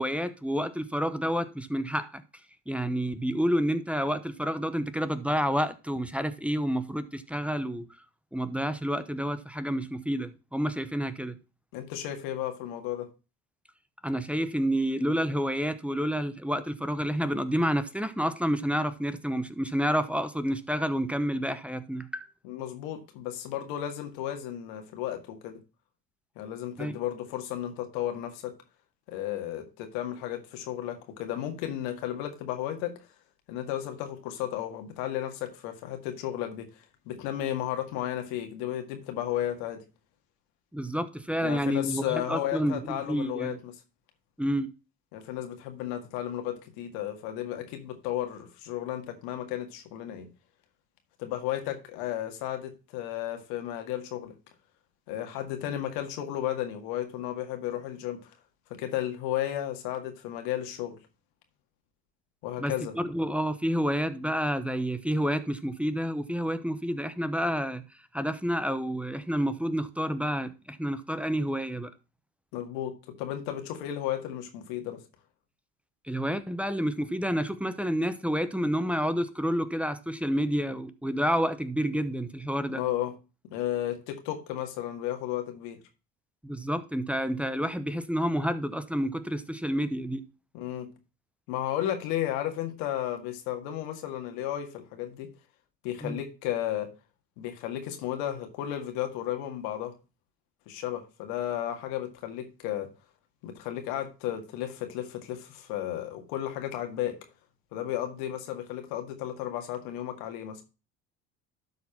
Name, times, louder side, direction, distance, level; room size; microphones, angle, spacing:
voice 1, 0.0-2.2 2.7-7.8 8.3-11.3 14.0-22.3 26.8-27.0 40.7-43.6 44.4-44.7 62.6-67.8 68.1-71.9 76.1-82.8 86.4-90.2 96.0-96.2, equal, 5° right, 0.8 m, -29 dB
voice 2, 11.7-13.1 22.4-25.6 26.4-28.5 29.1-33.1 33.5-39.8 41.4-43.7 45.1-50.3 51.2-54.3 55.1-58.3 58.7-61.0 62.4-62.9 72.5-75.0 82.7-83.1 83.5-85.8 90.5-90.9 91.5-95.3 95.8-96.9 97.4-99.9 100.7-102.9 103.4-107.2 107.7-110.6, left 12 dB, 75° left, 1.9 m, -33 dB
12.0 x 4.2 x 4.2 m
hypercardioid pair, 75°, 39 cm